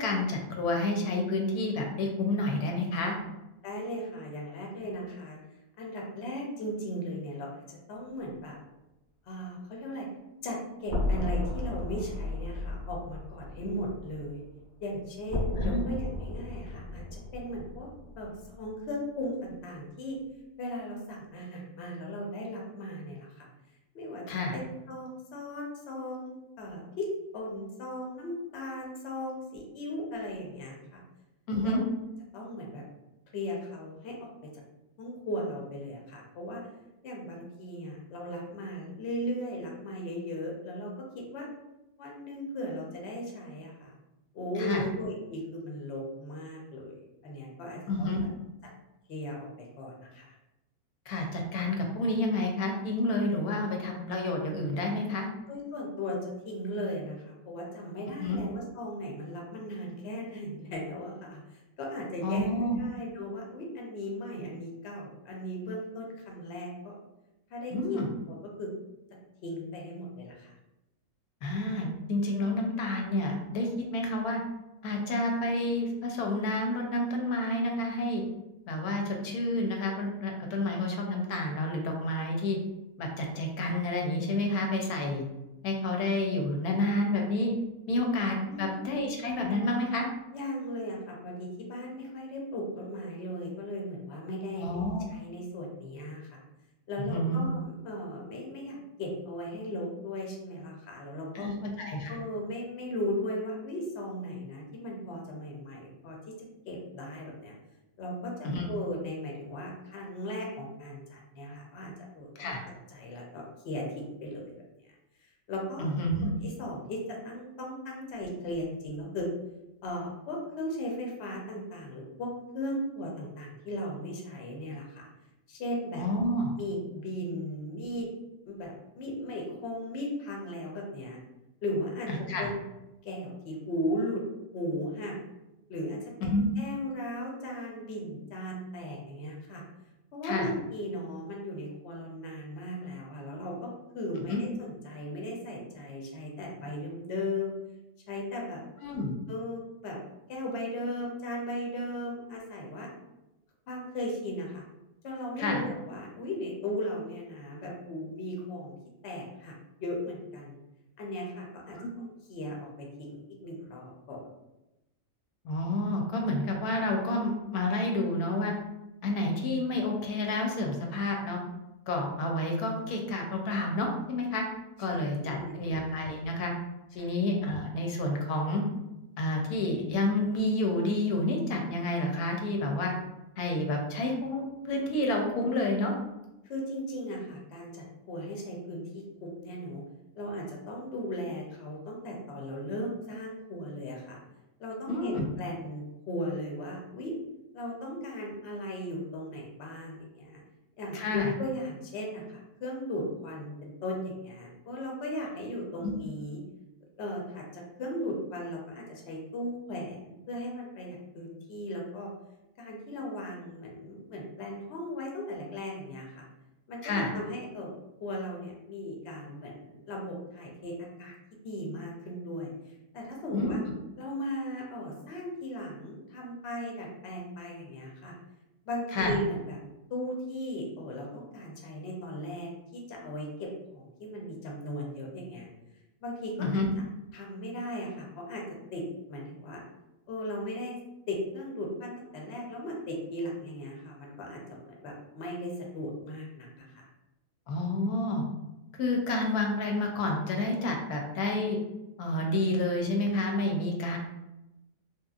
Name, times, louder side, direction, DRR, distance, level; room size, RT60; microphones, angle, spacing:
voice 1, 0.0-3.1 13.6-13.8 15.6-15.8 24.3-24.5 31.5-31.8 44.6-44.8 47.9-48.2 51.1-55.3 58.2-58.4 62.2-62.8 67.7-68.1 71.4-74.4 74.8-78.2 78.7-82.6 83.0-85.2 85.6-87.6 87.9-90.1 94.6-95.0 97.1-97.5 101.3-102.2 108.4-108.6 112.4-112.6 115.8-116.3 125.9-126.5 132.1-132.5 136.2-136.5 140.2-140.5 144.3-144.4 148.8-149.1 155.4-155.6 161.8-161.9 165.4-168.5 169.0-171.4 171.9-174.4 174.8-176.5 176.9-178.6 179.2-182.9 183.4-185.9 194.9-195.2 200.9-201.3 205.8-205.9 216.8-217.1 223.3-223.6 228.9-229.1 236.4-236.7 247.5-248.2 248.8-251.6 252.0-254.0, left 2 dB, 85° left, 2 dB, 1.1 m, -29 dB
voice 2, 3.6-5.4 5.8-8.6 9.3-10.1 10.4-14.4 14.8-17.9 18.2-20.2 20.6-23.5 23.9-24.2 24.5-27.1 27.3-31.0 31.6-31.8 32.3-32.8 33.3-34.3 35.0-36.6 37.0-41.5 42.0-43.9 44.3-46.9 47.2-48.3 48.6-48.7 49.1-50.3 55.5-61.4 61.8-66.9 67.5-67.7 68.3-68.7 69.4-70.5 87.9-88.0 88.5-88.8 90.3-94.8 95.1-96.4 96.9-101.5 102.1-106.2 106.6-107.5 108.0-112.5 112.9-114.5 115.5-115.9 116.2-119.3 119.8-125.1 125.5-126.0 126.6-128.1 128.5-131.2 131.6-132.1 132.4-132.6 133.0-134.2 134.5-135.1 135.7-136.3 136.6-139.6 140.1-147.5 148.1-148.6 149.3-150.0 150.3-152.9 153.7-154.6 155.0-158.7 159.0-159.5 159.8-160.6 161.0-164.2 174.9-175.7 177.0-177.1 186.4-189.8 190.2-194.2 194.6-197.1 197.5-200.4 200.8-206.4 207.0-212.1 212.6-216.2 216.7-217.7 218.0-221.1 221.4-222.5 222.9-223.6 224.0-228.1 228.7-229.6 229.9-235.5 236.0-236.5 237.1-238.4 238.7-238.8 239.1-239.6 240.1-240.8 241.1-246.9, left 1 dB, 60° left, -1 dB, 0.8 m, -37 dB
sound 1, 10.9-18.9, left 2 dB, 15° left, 0.8 m, -34 dB
2.9 x 2.4 x 2.4 m, 0.94 s
omnidirectional pair, 1.6 m